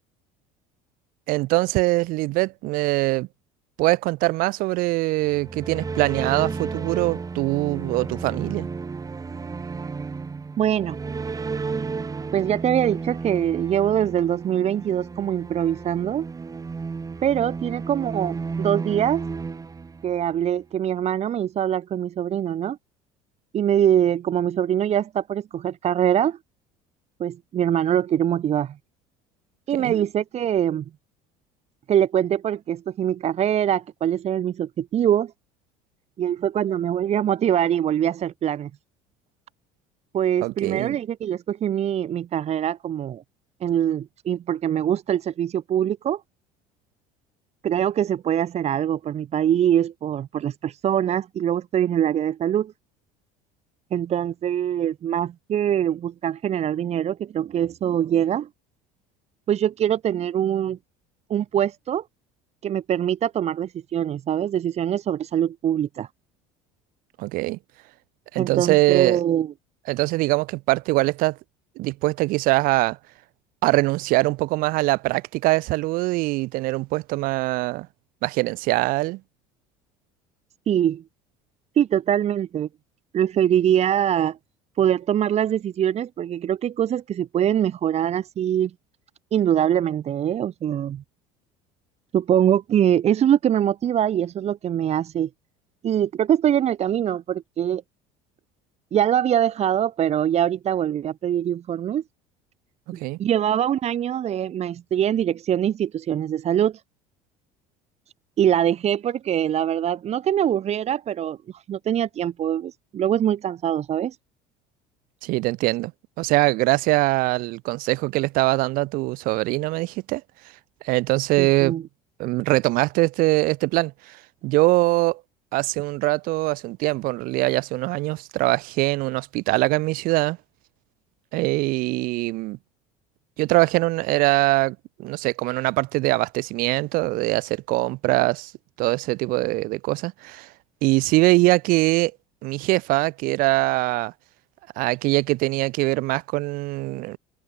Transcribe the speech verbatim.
Entonces, Lisbeth, ¿me puedes contar más sobre qué tienes planeado a futuro, tú o tu familia? Bueno, pues ya te había dicho que llevo desde el dos mil veintidós como improvisando, pero tiene como dos días que hablé, que mi hermano me hizo hablar con mi sobrino, ¿no? Y me, como mi sobrino ya está por escoger carrera, pues mi hermano lo quiere motivar. Y me Ok. dice que, que le cuente por qué escogí mi carrera, que cuáles eran mis objetivos. Y ahí fue cuando me volví a motivar y volví a hacer planes. Pues Ok. primero le dije que yo escogí mi, mi carrera como en, y porque me gusta el servicio público. Creo que se puede hacer algo por mi país, por, por las personas, y luego estoy en el área de salud. Entonces, más que buscar generar dinero, que creo que eso llega, pues yo quiero tener un, un puesto que me permita tomar decisiones, ¿sabes? Decisiones sobre salud pública. Ok. Entonces, Entonces, entonces digamos que en parte igual estás dispuesta quizás a, a renunciar un poco más a la práctica de salud y tener un puesto más, más gerencial. sí, sí, totalmente. Preferiría poder tomar las decisiones porque creo que hay cosas que se pueden mejorar así indudablemente, ¿eh? O sea, supongo que eso es lo que me motiva y eso es lo que me hace. Y creo que estoy en el camino porque ya lo había dejado, pero ya ahorita volví a pedir informes. Ok. Llevaba un año de maestría en dirección de instituciones de salud y la dejé porque la verdad, no que me aburriera, pero no, no tenía tiempo. es- Luego es muy cansado, ¿sabes? Sí, te entiendo. O sea, gracias al consejo que le estabas dando a tu sobrino, me dijiste. Entonces, Ujú. mm, retomaste este, este plan. Yo hace un rato, hace un tiempo, en realidad ya hace unos años, trabajé en un hospital acá en mi ciudad. eh, Y yo trabajé en un, era, no sé, como en una parte de abastecimiento, de hacer compras, todo ese tipo de, de cosas. Y sí veía que mi jefa, que era aquella que tenía que ver más con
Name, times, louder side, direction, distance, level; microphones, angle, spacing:
voice 1, 1.3-3.3 3.8-8.7 29.7-29.9 40.4-41.0 67.2-67.6 68.3-69.2 69.9-71.4 71.8-73.0 73.6-77.9 78.2-79.2 103.0-103.2 115.2-115.9 116.2-120.2 120.8-121.8 122.2-125.2 125.5-130.4 131.3-132.6 133.4-138.5 138.8-140.5 140.8-142.1 142.4-144.1 144.8-147.2, right 20 dB, 70° right, 6.2 m, -22 dB
sound 1, 5.2-20.4, right 4 dB, 25° right, 5.2 m, -32 dB
voice 2, 10.6-11.0 12.3-16.3 17.2-19.3 20.0-22.8 23.5-26.4 27.2-28.8 29.7-30.8 31.9-35.3 36.2-38.7 40.1-43.2 43.6-46.2 47.6-52.7 53.9-58.5 59.5-60.8 61.3-62.0 62.6-66.1 68.4-69.5 80.7-81.0 81.8-82.7 83.1-84.4 84.8-88.7 89.3-91.0 92.1-95.3 95.8-97.8 98.9-102.0 102.9-106.8 108.4-114.2 121.4-121.8, right 10 dB, 45° right, 2.6 m, -23 dB
supercardioid pair, 95°, 15 cm